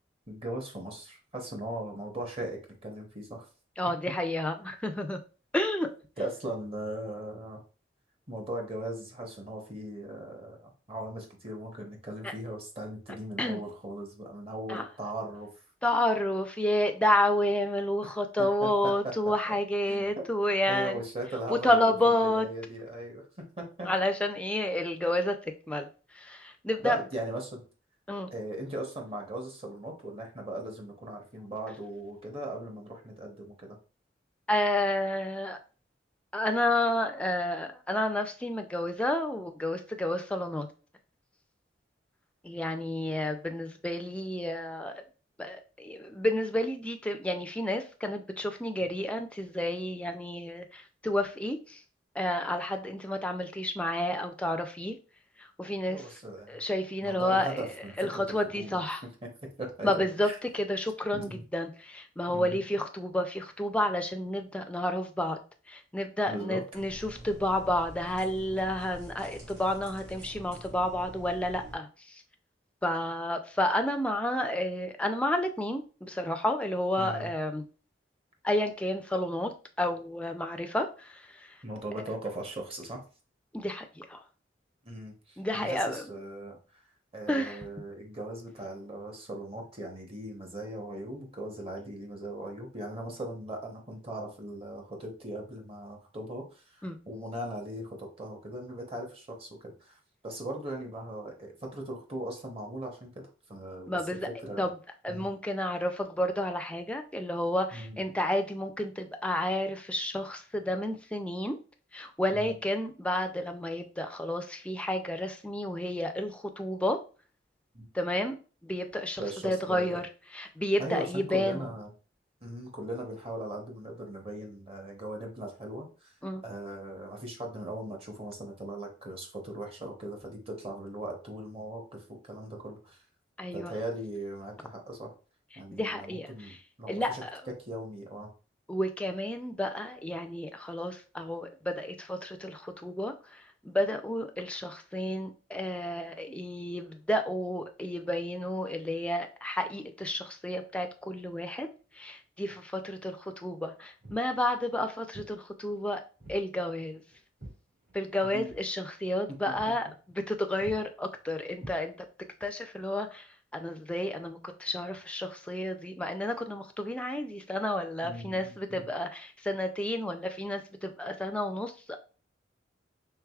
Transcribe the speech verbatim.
الجواز في مصر حاسس ان هو موضوع شائك نتكلم فيه، صح؟ اه، دي حقيقة. انت اصلا آه، موضوع الجواز حاسس ان هو فيه آه، عوامل كتير ممكن نتكلم فيها، بس تعالى نبتدي من الاول خالص بقى، من اول التعرف. تعرف يا ده عوامل وخطوات وحاجات ايوه، ويعني وشات العمل اللي في وطلبات البداية دي، ايوه. علشان ايه الجوازة تكمل. نبدأ. لا يعني مثلا، مم. آه، انت اصلا مع جواز الصالونات، ولا احنا بقى لازم نكون عارفين بعض وكده قبل ما نروح نتقدم وكده؟ آه انا آه انا عن نفسي متجوزة واتجوزت جواز صالونات. يعني آه، بالنسبة لي آه، بالنسبة لي دي ت- يعني في ناس كانت بتشوفني جريئة، انت ازاي يعني توافقي آه على حد انت ما تعاملتيش معاه او تعرفيه. وفي ايوه ناس بس آه، شايفين ما اللي ده هو الهدف من فكرة الخطوة دي الخطوبة. صح. ما ايوه. بالظبط كده، شكرا جدا. ما هو ليه مم. في خطوبة؟ في خطوبة علشان نبدأ نعرف بعض، نبدأ ن- بالظبط. نشوف طباع بعض، هل هن... طباعنا هتمشي مع طباع بعض ولا لأ. ف... فأنا مع آه، أنا مع الاتنين بصراحة، اللي هو مم. آم، أيا كان صالونات أو معرفة. الموضوع بيتوقف على الشخص، صح؟ دي حقيقة. مم. دي أنا حقيقة. حاسس آه، آه، الجواز بتاع الصالونات يعني ليه مزايا وعيوب، والجواز العادي ليه مزايا وعيوب. يعني أنا مثلا، لا أنا كنت أعرف ال- خطيبتي قبل ما أخطبها، م- وبناء عليه خطبتها وكده، إني بقيت عارف الشخص وكده. بس برضه يعني ما هو فترة الخطوبة أصلا معمولة عشان كده، ما فبس بز... الفكرة. طب مم. ممكن أعرفك برضو على حاجة، اللي هو مم. أنت عادي ممكن تبقى عارف الشخص ده من سنين، مم. ولكن بعد لما يبدأ خلاص في حاجة رسمي وهي الخطوبة، تمام، بيبدأ لا الشخص ده الشخص ده يتغير. يتغير. بيبدأ أيوة عشان يبان. كلنا. مم. كلنا بنحاول على قد ما نقدر نبين آه، جوانبنا الحلوة. م- آه مفيش حد من أول ما تشوفه مثلا يطلع لك صفاته الوحشة أو كده، فدي بتطلع بالوقت والمواقف والكلام ده كله. أيوه، فتهيألي معاك حق، صح؟ دي يعني حقيقة. ممكن لو لا، مفيش احتكاك يومي، اه. وكمان بقى يعني خلاص اهو بدأت فترة الخطوبة، بدأوا الشخصين آه، يبدأوا يبينوا اللي هي حقيقة الشخصية بتاعت كل واحد. دي في فترة الخطوبة. ما بعد بقى فترة الخطوبة، الجواز. في الجواز مم. الشخصيات بقى بتتغير اكتر. انت انت بتكتشف اللي هو انا ازاي انا ما كنتش اعرف الشخصية دي، مع اننا كنا مخطوبين عادي سنة، ولا في ناس مم. بتبقى سنتين، ولا في ناس بتبقى سنة ونص.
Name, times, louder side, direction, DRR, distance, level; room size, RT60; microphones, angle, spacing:
voice 1, 0.3-3.5 6.2-7.6 8.3-15.5 18.0-18.1 18.6-18.9 19.9-20.1 20.7-21.9 22.3-23.9 26.8-27.6 28.3-33.8 55.9-56.6 57.0-58.2 58.6-58.8 59.4-60.3 61.1-61.4 62.3-62.6 66.3-66.6 77.0-77.3 81.6-83.0 84.8-86.8 87.1-99.5 99.8-100.0 100.2-103.2 103.5-104.0 104.4-104.7 105.1-105.3 107.7-108.0 112.3-112.5 117.7-117.9 119.2-120.0 120.8-121.9 122.4-126.1 126.4-133.0 133.5-135.1 135.6-136.5 136.8-137.2 137.7-138.3 158.2-158.5 168.0-168.9, right 1 dB, 30° right, 2 dB, 0.9 m, -39 dB
voice 2, 3.8-5.2 5.5-5.9 12.2-12.3 13.4-13.6 14.7-14.9 15.8-21.1 21.5-22.5 23.8-27.0 28.1-28.3 34.5-35.6 36.3-40.7 42.4-45.0 45.4-51.8 52.1-55.0 55.4-56.2 56.5-59.0 59.8-65.4 65.7-72.2 72.8-77.7 78.4-81.6 83.5-84.2 85.4-86.1 87.3-87.6 96.8-97.0 103.9-104.3 104.6-104.8 105.0-111.6 111.9-117.0 117.9-118.4 118.6-121.7 126.2-126.4 133.4-133.8 135.7-136.6 136.9-137.5 138.7-151.7 151.9-156.0 156.3-157.0 157.9-159.9 160.3-162.1 162.4-172.0, left 1 dB, 5° left, 5 dB, 0.4 m, -31 dB
sound 1, 66.7-71.7, right 1 dB, 90° right, 2.2 m, -47 dB
Walk footsteps, 154.0-154.3 155.1-155.3 156.2-156.4 156.8-158.2 158.5-158.7 159.1-159.2 159.6-159.8 160.1-160.3 160.6-160.8 161.6-162.3, right 2 dB, 55° right, 1.7 m, -47 dB
4.6 x 3.5 x 2.3 m, 0.36 s
head